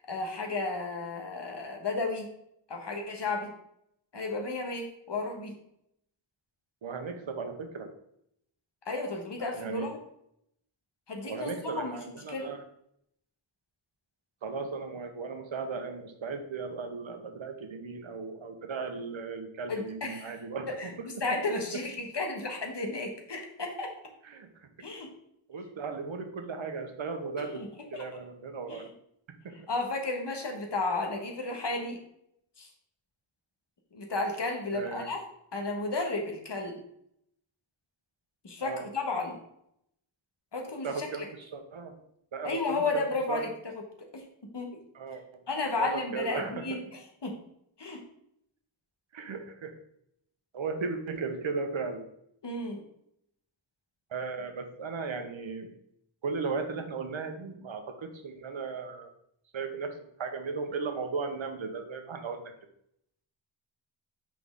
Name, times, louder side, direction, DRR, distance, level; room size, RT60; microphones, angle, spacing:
voice 1, 0.1-2.3 2.7-3.5 4.1-5.6 8.8-10.0 11.1-12.0 12.3-12.5 19.7-20.3 20.7-23.9 24.8-25.1 27.5-27.7 27.9-28.2 28.7-28.8 29.7-32.0 32.6-32.7 33.9-35.2 35.5-36.8 38.4-39.4 40.5-41.1 42.4-43.7 44.1-44.2 44.5-44.7 45.5-47.3 47.8-48.0 52.4-52.8, left 3 dB, 65° left, 2 dB, 1.4 m, -33 dB
voice 2, 6.8-7.9 9.5-9.9 11.3-12.6 14.4-20.9 24.3-24.5 25.5-27.6 27.9-28.9 29.4-29.7 34.7-35.1 38.6-38.9 40.8-41.9 42.3-42.6 42.9-43.4 44.9-45.4 45.8-46.8 49.1-49.7 50.5-52.1 54.1-55.7 56.2-59.1 59.5-59.9 60.2-62.5, right 4 dB, 85° right, 5 dB, 1.0 m, -36 dB
6.0 x 4.9 x 3.7 m, 0.74 s
wide cardioid pair, 80°, 46 cm